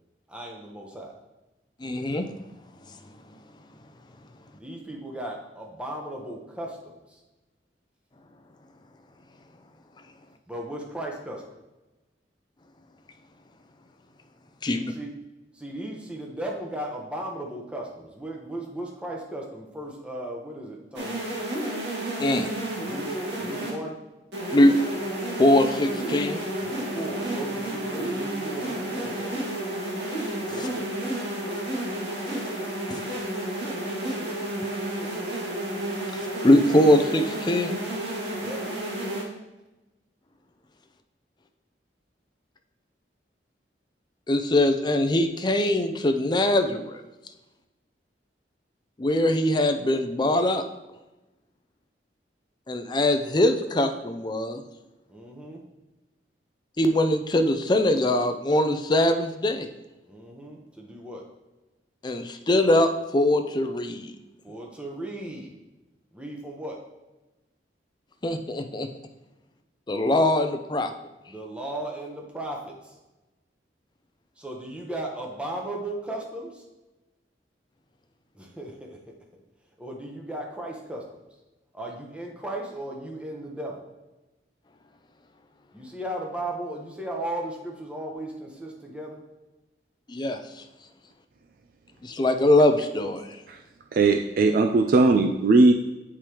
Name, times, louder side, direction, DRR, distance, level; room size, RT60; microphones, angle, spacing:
voice 1, 0.3-1.1 4.6-7.2 10.5-11.4 14.6-15.1 15.5-21.2 22.8-23.1 23.4-24.0 26.6-29.4 30.4-30.9 38.3-38.6 55.1-55.6 60.1-61.2 64.4-65.5 66.1-66.8 71.3-73.0 74.4-76.6 78.3-79.1 79.8-81.0 81.7-83.9 85.7-89.2, right 1 dB, 5° right, -1 dB, 0.9 m, -36 dB
voice 2, 1.8-2.3 14.6-14.8 22.2-22.5 24.5-24.7 25.4-26.4 30.5-30.7 32.9-33.0 36.4-37.8 44.3-47.0 49.0-50.6 52.7-54.6 56.8-59.7 62.0-64.1 68.2-68.9 69.9-70.9 90.1-90.4 92.0-93.3, left 1 dB, 25° left, 7 dB, 0.5 m, -22 dB
sound 1, 21.0-23.7 24.3-39.2, right 1 dB, 80° right, 2.0 m, -31 dB
voice 3, 93.9-95.7, right 3 dB, 50° right, 5 dB, 0.3 m, -18 dB
8.7 x 4.8 x 3.0 m, 1.1 s
head